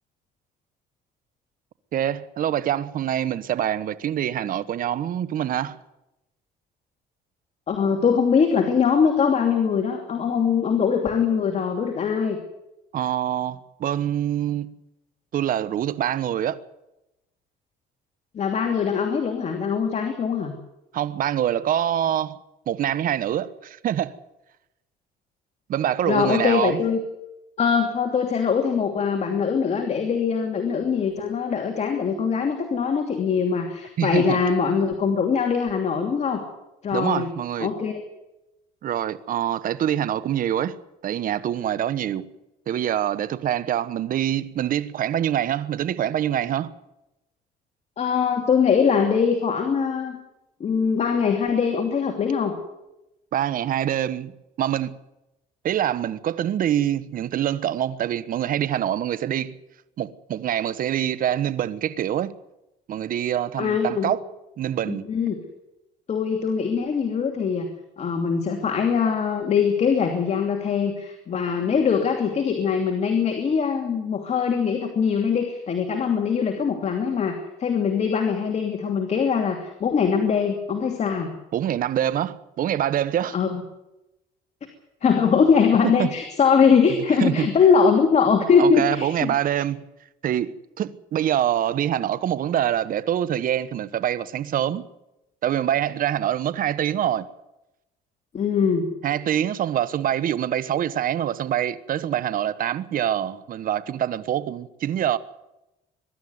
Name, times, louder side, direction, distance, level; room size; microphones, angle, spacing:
voice 1, 1.9-5.8 12.9-14.8 15.3-16.6 20.9-22.4 22.7-24.2 25.7-26.8 34.0-34.4 36.9-37.7 38.8-40.7 41.0-42.3 42.7-46.7 53.3-55.0 55.6-59.5 60.0-62.3 62.9-64.2 64.6-65.1 81.5-83.4 86.0-86.1 87.2-87.6 88.6-89.9 90.2-94.8 95.4-97.3 99.0-105.2, right 10 dB, 55° right, 1.3 m, -25 dB
voice 2, 7.7-12.4 18.3-20.5 26.1-27.0 27.6-36.4 36.8-37.3 37.6-38.0 48.0-50.2 50.6-52.5 63.6-64.1 64.9-65.4 66.1-67.7 68.0-81.3 83.3-83.6 85.0-89.3 98.3-98.9, left 6 dB, 40° left, 2.8 m, -22 dB
23.0 x 12.5 x 9.5 m
cardioid pair, 110°, 17 cm